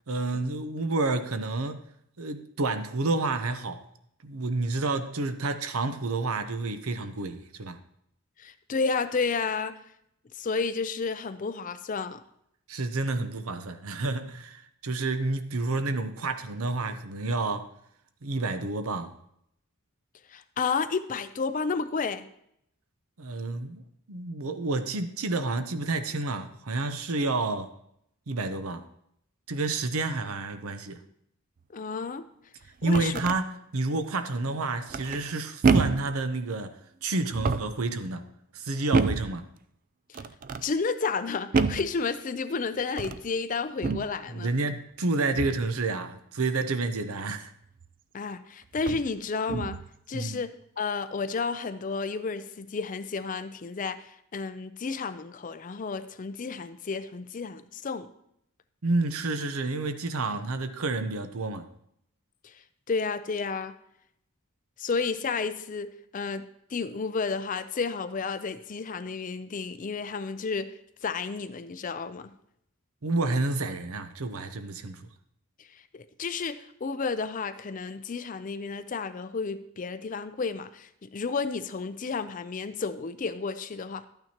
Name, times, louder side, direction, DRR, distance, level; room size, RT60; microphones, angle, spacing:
voice 1, 0.1-1.8 2.2-3.8 4.2-7.8 12.7-17.7 18.2-19.1 23.2-23.8 24.1-27.7 28.3-28.9 29.5-31.0 32.8-38.2 38.5-39.5 44.3-47.5 50.1-50.4 58.8-61.7 73.0-75.1, right 3 dB, 75° right, 10 dB, 0.7 m, -29 dB
voice 2, 8.4-9.8 10.3-12.2 20.3-22.3 31.7-32.2 32.8-33.1 40.1-40.2 40.6-44.5 48.1-49.8 50.1-58.1 62.4-62.5 62.9-63.7 64.8-70.7 71.0-72.3 75.7-84.1, left 4 dB, 35° left, 12 dB, 0.4 m, -31 dB
sound 1, 32.6-33.4 34.9-35.3 35.6-36.1 37.2-37.8 38.9-39.3 40.1-40.7 41.5-41.9 42.9-43.3 43.8-44.1 45.4-45.7 47.8-47.9 48.8-49.1 49.5-49.9, right 4 dB, 40° right, 0.3 m, -27 dB
12.5 x 9.0 x 2.9 m, 0.74 s
head